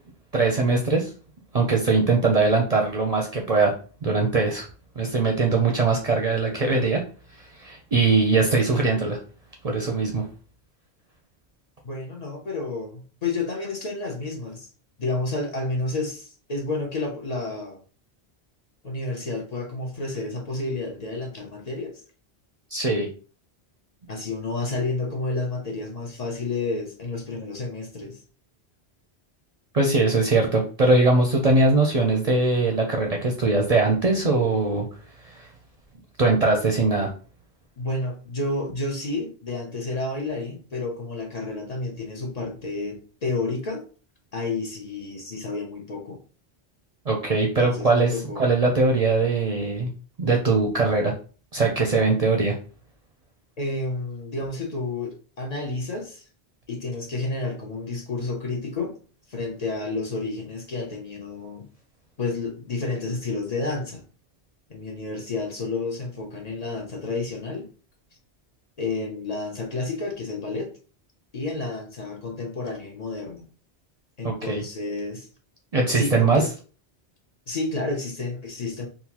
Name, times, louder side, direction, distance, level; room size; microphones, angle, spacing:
voice 1, 0.3-1.1 1.5-3.7 4.0-4.7 5.0-7.0 7.6-9.2 9.6-10.3 22.7-23.1 29.7-34.9 35.3-35.5 36.2-37.1 47.1-49.9 50.2-51.1 51.5-52.6 74.2-74.6 75.7-76.4, right 3 dB, 45° right, 0.5 m, -21 dB
voice 2, 11.8-14.7 15.0-17.8 18.8-22.0 24.1-28.2 37.8-43.9 44.3-46.2 47.4-48.5 53.6-56.2 56.7-58.9 59.3-61.7 62.2-64.0 64.7-67.7 68.8-70.7 71.3-73.4 74.2-75.3 75.9-76.5 77.5-78.9, left 3 dB, 45° left, 0.7 m, -30 dB
3.8 x 2.4 x 2.9 m
omnidirectional pair, 1.1 m